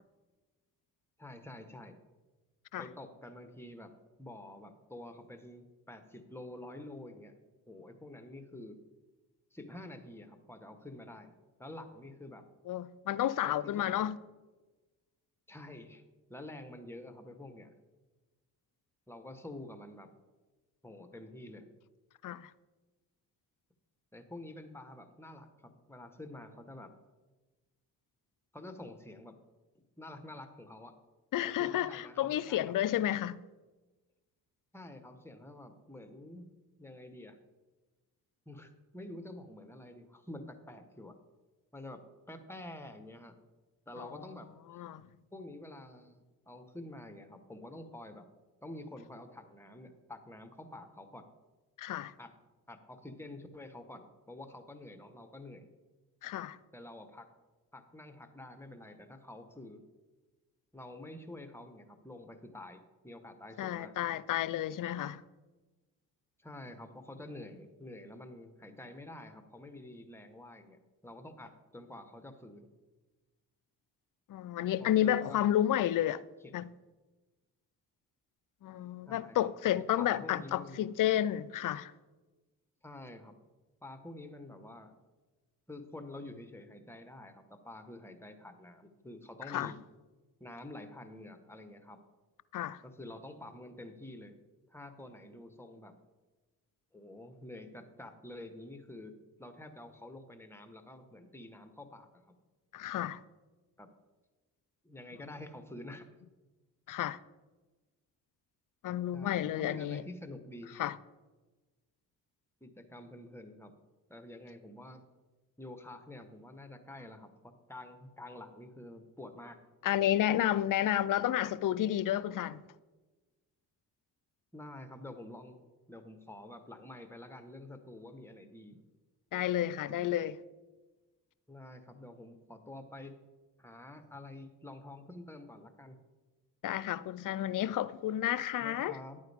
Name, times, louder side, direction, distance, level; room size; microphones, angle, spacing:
voice 1, 1.2-2.0 2.8-3.9 4.2-7.3 7.7-8.8 9.5-11.3 11.6-12.4 13.4-14.1 15.5-17.7 19.1-20.1 20.8-21.7 24.1-26.9 28.5-29.4 30.0-31.0 31.4-32.7 34.7-36.5 36.8-37.4 38.4-41.2 41.7-43.3 43.9-44.5 45.3-48.3 48.6-51.3 52.2-52.3 52.7-55.7 56.7-57.3 57.7-59.8 60.7-63.9 66.4-72.7 74.8-75.5 76.4-76.6 79.1-79.5 79.7-80.9 82.8-83.4 83.8-84.9 85.7-89.8 90.4-92.0 92.8-94.4 94.7-95.9 96.9-99.1 99.4-102.1 103.8-103.9 104.8-106.1 109.1-110.8 112.6-113.7 114.1-115.0 115.6-119.6 124.5-125.6 125.9-128.8 131.5-133.1 133.6-136.0 138.6-139.2, left 1 dB, 5° left, 1.4 m, -48 dB
voice 2, 12.7-14.2 22.2-22.5 31.3-33.4 44.0-44.1 44.7-45.0 51.8-52.1 56.2-56.6 63.6-65.2 74.3-76.2 76.5-76.7 78.6-81.9 89.5-89.7 92.5-92.8 102.7-103.2 106.9-107.2 108.8-110.0 110.8-111.0 119.8-122.6 129.3-130.4 136.6-139.0, left 12 dB, 50° left, 0.5 m, -31 dB
11.0 x 9.0 x 3.6 m
supercardioid pair, 55°, 41 cm